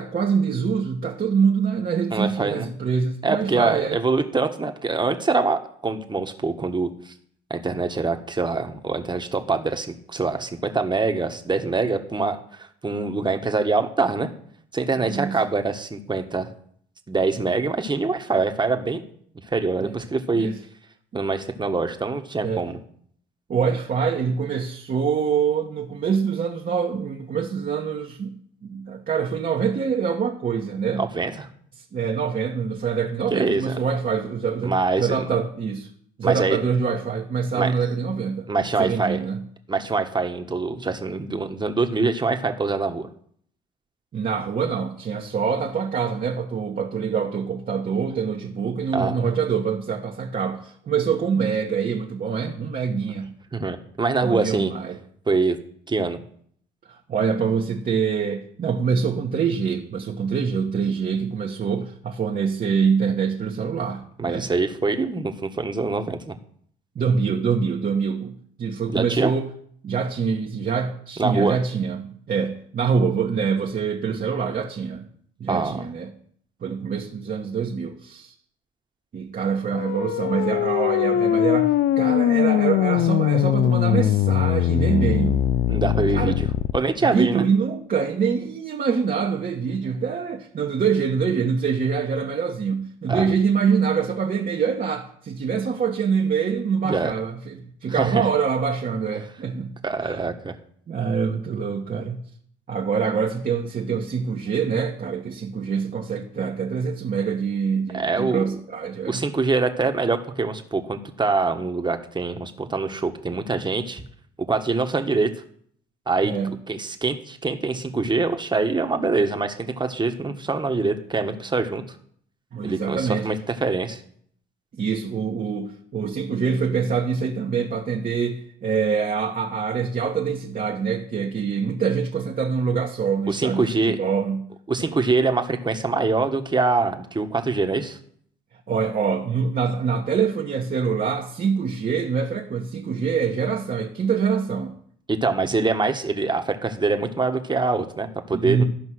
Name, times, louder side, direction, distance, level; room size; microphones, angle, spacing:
voice 1, 0.0-4.0 15.0-15.4 19.8-20.0 20.4-20.6 22.4-22.6 23.5-28.4 28.6-31.0 31.9-35.9 36.2-38.5 38.8-39.4 44.1-53.3 54.2-55.0 56.8-64.5 66.9-69.5 69.8-75.1 75.4-76.1 76.6-78.3 79.1-85.4 86.1-86.4 87.0-99.7 100.0-100.2 100.9-102.2 102.7-109.2 116.2-116.6 122.5-123.3 124.7-134.5 134.8-135.0 138.7-144.7 148.3-148.6, right 6 dB, 45° right, 1.3 m, -25 dB
voice 2, 2.1-2.7 3.2-7.1 7.5-14.3 14.7-16.5 17.1-19.0 19.5-20.5 21.1-22.8 31.0-31.5 33.3-33.8 34.6-35.3 36.2-36.6 37.5-37.7 38.5-39.2 39.7-43.1 48.9-49.3 53.5-54.7 55.3-55.6 55.9-56.2 64.2-66.3 68.9-69.3 71.2-71.6 75.5-75.8 85.7-87.4 93.1-93.3 96.8-97.1 97.9-98.2 99.8-100.5 107.9-108.4 109.1-114.0 114.5-115.3 116.1-116.4 116.7-122.0 122.6-124.0 133.3-134.0 134.7-138.0 145.1-148.6, right 3 dB, 20° right, 1.4 m, -24 dB
sound 1, 79.7-86.8, left 12 dB, 60° left, 0.5 m, -21 dB
13.0 x 5.3 x 6.3 m
hypercardioid pair, 60°, 20 cm